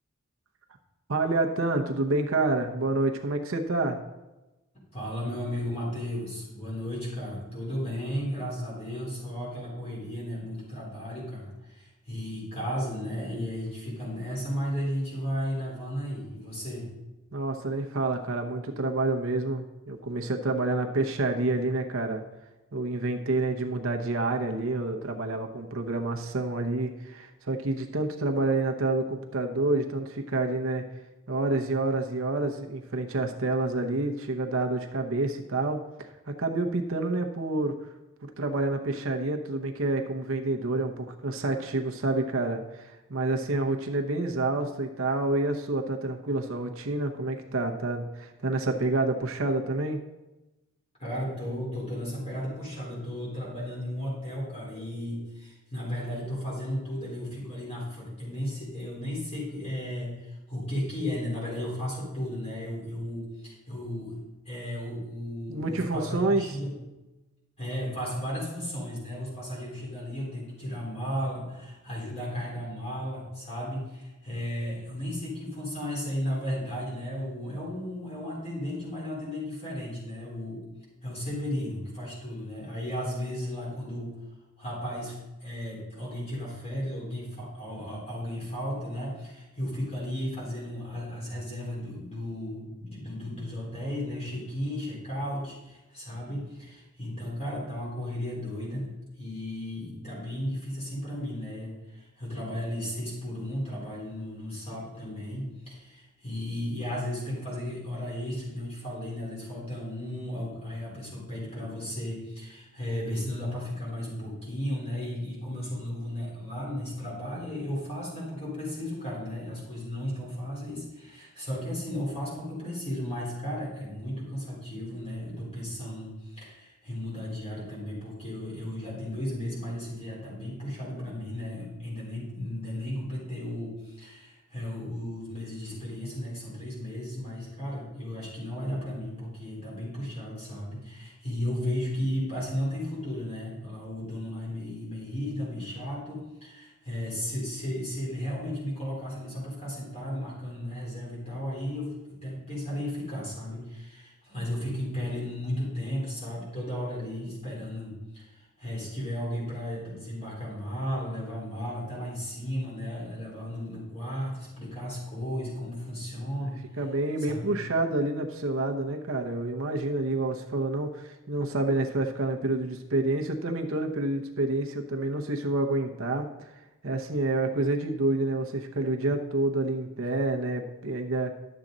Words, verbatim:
Fala, Atan, tudo bem, cara? Boa noite, como é que você tá? Fala, meu amigo Matheus. Boa noite, cara. Tudo bem, graças a Deus. Só aquela correria, né? Muito trabalho, cara. E casa, né? E aí a gente fica nessa, mas a gente vai levando aí. E você? Nossa, nem fala, cara, muito trabalho mesmo. Eu comecei a trabalhar na peixaria ali, né, cara? Eu inventei, né, de mudar de área ali, eu trabalhava com programação ali, só que de tanto trabalhar ali na tela do computador, de tanto ficar ali, né, horas e horas e horas em frente às telas ali, chega a dar dor de cabeça e tal. Acabei optando, né, por, por trabalhar na peixaria, tudo bem que é como vendedor, é um pouco cansativo, sabe, cara? Mas assim, a rotina é bem exausta e tal. E a sua, tá tranquila a sua rotina? Como é que tá? Tá, tá nessa pegada puxada também? Cara, tô, tô, tô nessa pegada puxada. Eu tô trabalhando em um hotel, cara. E na verdade eu tô fazendo tudo ali. Eu fico ali na frente. Eu nem sei, eu nem sei é, o que que é, né? Na verdade eu faço tudo, né? Eu, eu, eu, é, eu, eu eu faço ali. Multifunções? É, eu faço várias funções, né? Os passageiros chegam ali, eu tenho que tirar a mala, ajudar a carregar a mala, sabe? É, eu nem sei que função é essa aí, na verdade, né? O, é um, é um atendente, mas é um atendente diferente, né? O, é o Severino que faz tudo, né? Aí, às vezes, lá quando o rapaz, é, alguém tira férias, alguém, fa- al- al- alguém falta, né? Eu fico ali fazendo a- as reservas do, do, de- do- do- dos hotéis, né? Check-in, check-out, sabe? Então, cara, tá uma correria doida e tá bem difícil assim pra mim, né? Eu trabalho ali seis por um, trabalho no, no sábado também e, e às vezes eu tenho que fazer hora extra, que nem eu te falei, né? Às vezes falta um, al- aí a pessoa pede pra você é, ver se não dá pra ficar mais um pouquinho, né? E, e como eu sou novo, né, lá nesse trabalho, eu faço, né? Porque eu preciso, cara, né? As coisas não estão fáceis, só que assim, eu faço porque eu preciso, mas, cara, é muito cansativo, né? Eu tô pensando em mudar de área também, porque eu, eu já tenho dois meses, mas esse dia tá bem puxado para mim, né? Ainda nem, ainda nem completei o, é, o- os meses de experiência, né? Que são três meses, mas, cara, eu acho que não vai dar para mim, porque tá bem puxado, sabe? E eu vejo que, assim, não tem futuro, né? Lá o dono lá é meio, meio rígido, é meio chato. É, se, se, se ele realmente me colocasse ali só para ficar sentado, marcando, né, reserva e tal, aí eu até pensaria em ficar, sabe? Mas eu fico em pé ali muito tempo, sabe? Toda hora ali esperando, eh, se tiver alguém para desembarcar a mala, levar a mala até lá em cima, né? Levar no, no quarto, explicar as coisas, como funciona, Fica bem, bem sabe? puxado ali, né, pro seu lado, né, cara? Eu imagino ali, igual você falou, não, não sabe, né, se vai ficar no período de experiência. Eu também tô no período de experiência, eu também não sei se eu vou aguentar. É assim, é uma coisa de doido, né? Você fica ali o dia todo ali em pé, né? E ainda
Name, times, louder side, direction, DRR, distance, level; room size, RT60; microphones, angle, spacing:
voice 1, 1.1-4.0 17.3-22.2 22.7-30.8 31.3-37.7 38.2-50.0 65.5-66.4 166.8-176.3 176.8-181.3, right 2 dB, 65° right, 3 dB, 0.8 m, -28 dB
voice 2, 4.9-16.9 51.0-64.2 64.4-66.8 67.6-80.6 81.0-84.1 84.6-85.2 85.4-166.6 167.2-167.6, equal, 30° left, -5 dB, 3.8 m, -34 dB
11.0 x 7.4 x 3.9 m, 1.0 s
head